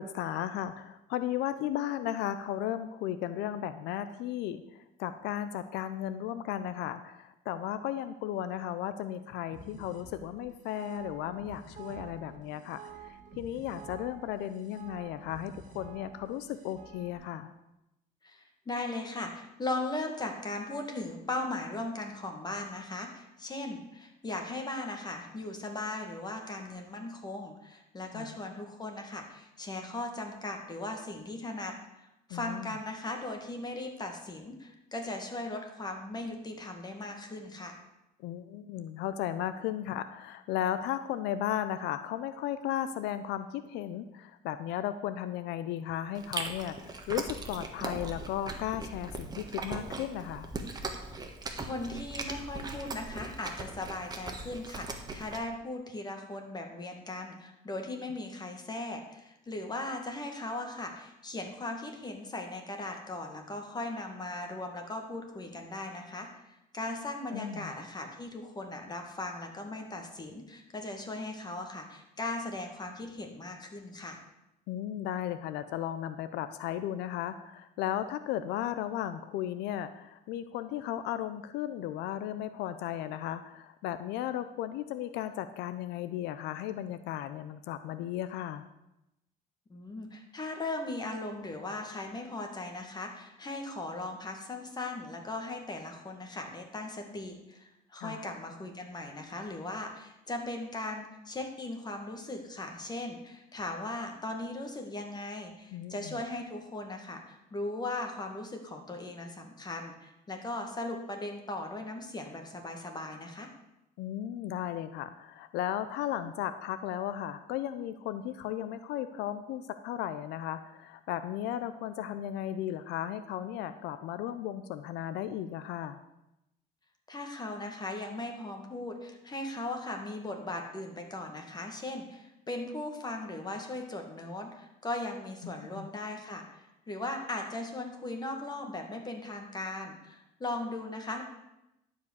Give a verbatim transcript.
ปรึกษาค่ะพอดีว่าที่บ้านนะคะเขาเริ่มคุยกันเรื่องแบ่งหน้าที่กับการจัดการเงินร่วมกันนะคะแต่ว่าก็ยังกลัวนะคะว่าจะมีใครที่เขารู้สึกว่าไม่แฟร์หรือว่าไม่อยากช่วยอะไรแบบนี้ค่ะทีนี้อยากจะเริ่มประเด็นนี้ยังไงอะคะให้ทุกคนเนี่ยเขารู้สึกโอเคอะค่ะได้เลยค่ะลองเริ่มจากการพูดถึงเป้าหมายร่วมกันของบ้านนะคะ เช่น อยากให้บ้านนะคะอยู่สบายหรือว่าการเงินมั่นคง แล้วก็ชวนทุกคนนะคะแชร์ข้อจำกัดหรือว่าสิ่งที่ถนัดอืฟังกันมนะคะโดยที่ไม่รีบตัดสินก็จะช่วยลดความไม่ยุติธรรมได้มากขึ้นค่ะ อืมเข้าใจมากขึ้นค่ะแล้วถ้าคนในบ้านนะคะเขาไม่ค่อยกล้าแสดงความคิดเห็นแบบนี้เราควรทำยังไงดีคะให้เขาเนี่ยรู้สึกปลอดภัยแล้วก็กล้าแชร์สิ่งที่คิดมากขึ้นนะคะคนที่ไม่ค่อยพูดนะคะอาจจะสบายใจขึ้นค่ะถ้าได้พูดทีละคนแบบเวียนกันโดยที่ไม่มีใครแทรกหรือว่าจะให้เขาอะค่ะเขียนความคิดเห็นใส่ในกระดาษก่อนแล้วก็ค่อยนำมารวมแล้วก็พูดคุยกันได้นะคะการสร้างบรรยาอืม กาศอะค่ะที่ทุกคนอะรับฟังแล้วก็ไม่ตัดสินก็จะช่วยให้เขาอะค่ะกล้าแสดงความคิดเห็นมากขึ้นค่ะ อืมได้เลยค่ะเดี๋ยวจะลองนำไปปรับใช้ดูนะคะแล้วถ้าเกิดว่าระหว่างคุยเนี่ยมีคนที่เขาอารมณ์ขึ้นหรือว่าเริ่มไม่พอใจอะนะคะแบบเนี้ยเราควรที่จะมีการจัดการยังไงดีอะคะให้บรรยากาศเนี่ยมันกลับมาดีอะค่ะอืมถ้าเริ่มมีอารมณ์หรือว่าใครไม่พอใจนะคะให้ขอลองพักสั้นๆแล้วก็ให้แต่ละคนนะคะได้ตั้งสติค่อยกลับค่ะ มาคุยกันใหม่นะคะหรือว่าจะเป็นการเช็คอินความรู้สึกค่ะเช่นถามว่าตอนนี้รู้สึกยังไงอืจะช่วยให้ม ทุกคนนะคะรู้ว่าความรู้สึกของตัวเองนั้นสำคัญแล้วก็สรุปประเด็นต่อด้วยน้ำเสียงแบบสบายๆนะคะ อืมได้เลยค่ะแล้วถ้าหลังจากพักแล้วอะค่ะก็ยังมีคนที่เขายังไม่ค่อยพร้อมพูดสักเท่าไหร่อะนะคะแบบนี้เราควรจะทำยังไงดีเหรอคะให้เขาเนี่ยกลับมาร่วมวงสนทนาได้อีกอะค่ะถ้าเขานะคะยังไม่พร้อมพูดให้เขาอะค่ะมีบทบาทอื่นไปก่อนนะคะเช่นเป็นผู้ฟังหรือว่าช่วยจดโน้ตก็ยังมีอืส่วนร่วมมได้ค่ะหรือว่าอาจจะชวนคุยนอกรอบแบบไม่เป็นทางการลองดูนะคะ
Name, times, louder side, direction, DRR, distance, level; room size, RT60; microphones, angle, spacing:
voice 1, 0.0-17.5 28.1-28.3 32.3-32.7 38.2-50.5 67.3-67.7 74.7-88.7 98.0-98.2 105.7-106.2 114.0-126.0 135.4-135.9, left 11 dB, 90° left, 11 dB, 0.6 m, -35 dB
sound 1, 9.5-17.2, right 6 dB, 45° right, 2.4 m, -50 dB
voice 2, 18.2-37.8 51.6-74.2 89.7-113.5 127.1-141.2, left 2 dB, 25° left, 3 dB, 2.1 m, -38 dB
Chewing mastication, 46.1-55.4, right 3 dB, 25° right, 1.5 m, -39 dB
12.0 x 5.1 x 8.1 m, 0.89 s
cardioid pair, 110°, 17 cm